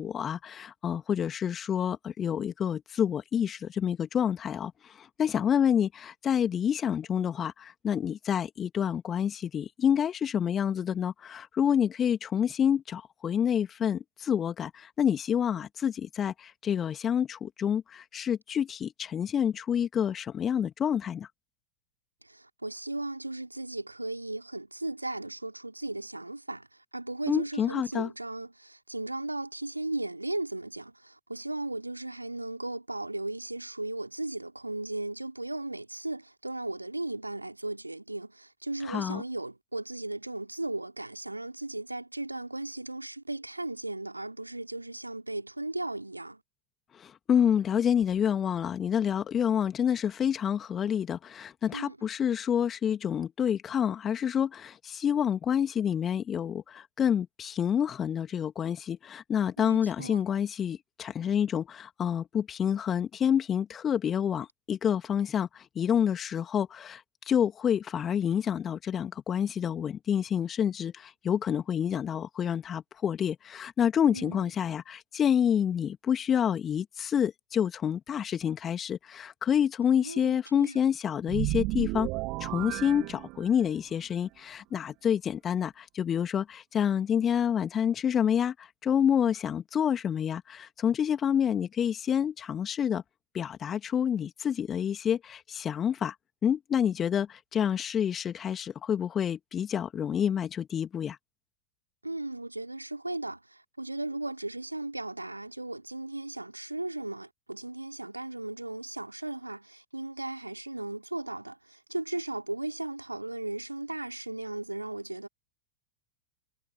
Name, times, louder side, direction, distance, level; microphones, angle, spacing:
voice 1, 0.0-21.3 27.3-28.1 38.9-39.2 46.9-82.1 82.4-93.0 93.3-96.1 96.4-101.2, left 8 dB, 25° left, 2.6 m, -28 dB
voice 2, 22.2-46.4 51.7-52.0 59.6-60.2 74.1-74.4 79.9-80.9 102.0-115.3, right 2 dB, 85° right, 3.7 m, -36 dB
sound 1, 81.3-83.8, right 22 dB, 40° right, 3.4 m, -33 dB
figure-of-eight pair, 90°, 0 cm